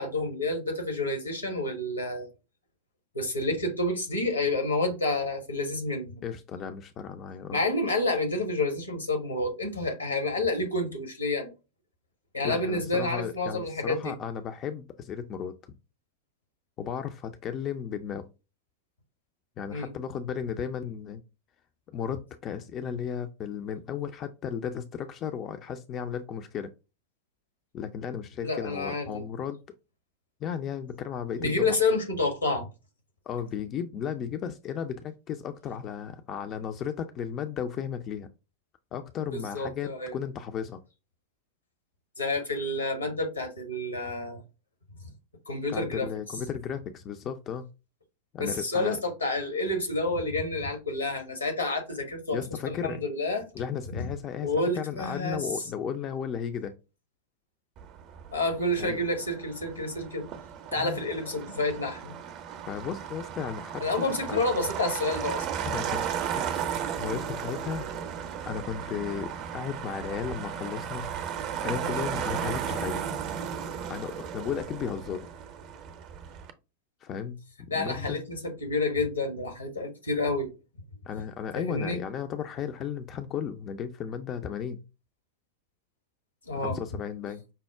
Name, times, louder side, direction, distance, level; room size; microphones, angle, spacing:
voice 1, 0.0-2.3 3.1-6.2 7.5-11.5 12.3-14.1 19.7-19.9 28.4-29.2 31.4-32.7 39.3-40.1 42.2-44.4 45.5-46.1 48.4-52.4 52.7-53.5 54.0-54.1 54.4-55.4 58.3-60.3 60.7-62.1 63.8-65.5 77.7-80.5 81.5-82.0 86.5-86.8, left 2 dB, 80° left, 1.2 m, -29 dB
voice 2, 6.2-7.6 12.4-15.5 16.8-18.3 19.6-21.2 21.9-26.7 27.7-29.6 30.4-31.7 33.3-38.3 38.9-40.8 45.7-47.7 48.3-49.0 52.3-53.0 53.5-54.5 54.8-56.7 58.8-59.0 60.8-61.0 62.7-64.4 65.6-66.0 66.3-66.7 67.0-67.9 68.5-71.1 71.6-73.0 73.9-75.3 77.0-77.4 77.7-78.2 81.1-84.8 86.5-87.4, left 7 dB, 30° left, 0.4 m, -35 dB
Motor vehicle (road), 57.8-76.5, right 8 dB, 35° right, 0.5 m, -35 dB
5.5 x 2.0 x 3.4 m
figure-of-eight pair, 90°, 0 cm